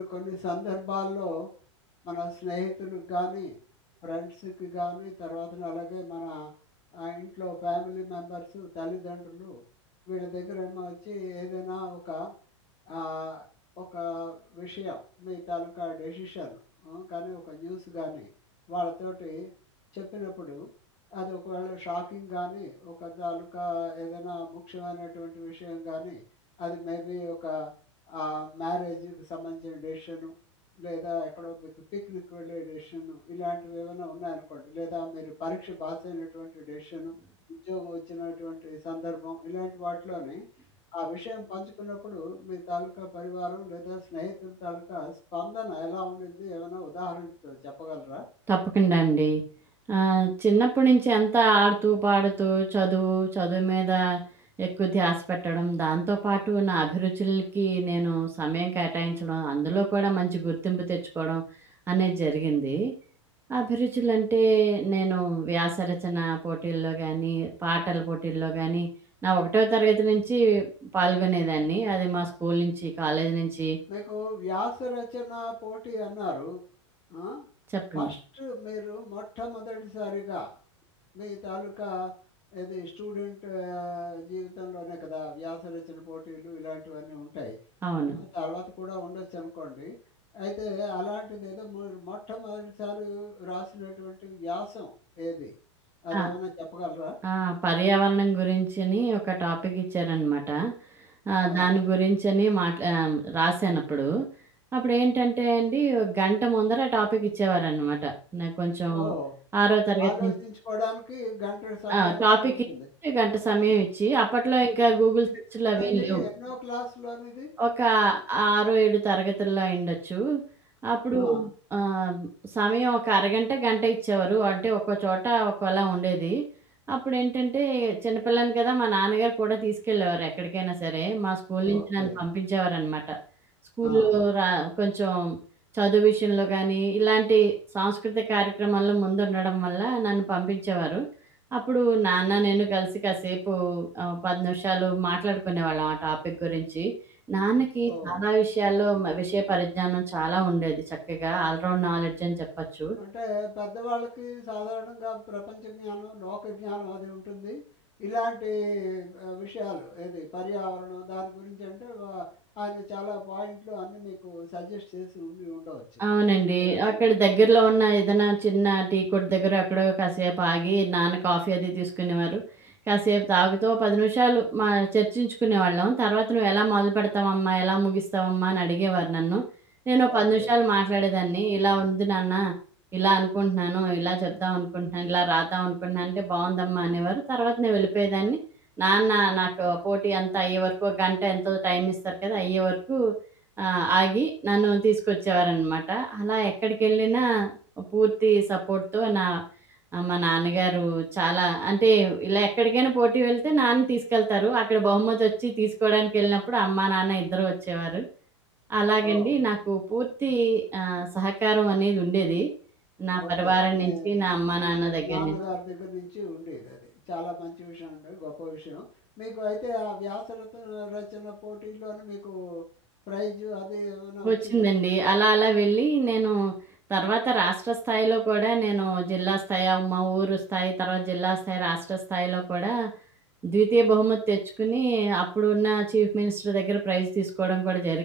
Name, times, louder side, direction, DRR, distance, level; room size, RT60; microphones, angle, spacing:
voice 1, 0.0-1.5 2.0-3.6 4.0-6.5 6.9-9.6 10.1-12.3 12.9-13.4 13.8-18.3 18.7-19.5 19.9-20.7 21.1-26.2 26.6-27.7 28.1-30.3 30.8-37.1 37.6-40.4 40.9-48.2 73.9-76.6 77.1-77.5 77.9-80.5 81.1-82.1 82.5-87.6 87.9-89.9 90.3-95.5 96.0-97.1 101.4-101.7 108.9-109.4 110.0-112.9 115.2-115.4 115.7-117.5 118.1-118.2 121.1-121.5 131.6-132.2 133.8-134.1 147.8-148.2 152.9-157.6 158.0-162.2 162.6-166.0 166.6-167.0 180.1-180.5 209.0-209.3 213.2-214.2 214.6-218.8 219.2-222.6 223.1-224.6, left 2 dB, 30° left, -1 dB, 1.7 m, -36 dB
voice 2, 48.5-49.4 49.9-54.2 54.6-61.4 61.9-62.9 63.5-68.9 69.2-70.7 70.9-73.8 77.7-78.1 87.8-88.2 96.1-96.3 97.2-100.7 101.3-104.2 104.7-109.1 109.5-110.3 111.9-112.5 113.0-116.2 117.6-120.4 120.8-122.3 122.5-126.4 126.9-133.2 133.8-135.4 135.7-141.1 141.5-146.9 147.3-153.0 166.0-179.4 179.9-182.5 182.9-188.4 188.8-193.1 193.6-197.5 197.8-199.4 199.9-208.1 208.7-212.5 213.0-215.4 224.2-226.5 226.9-232.9 233.4-238.0, right 4 dB, 15° right, 1 dB, 1.4 m, -24 dB
14.0 x 5.9 x 2.4 m, 0.41 s
figure-of-eight pair, 95°, 16 cm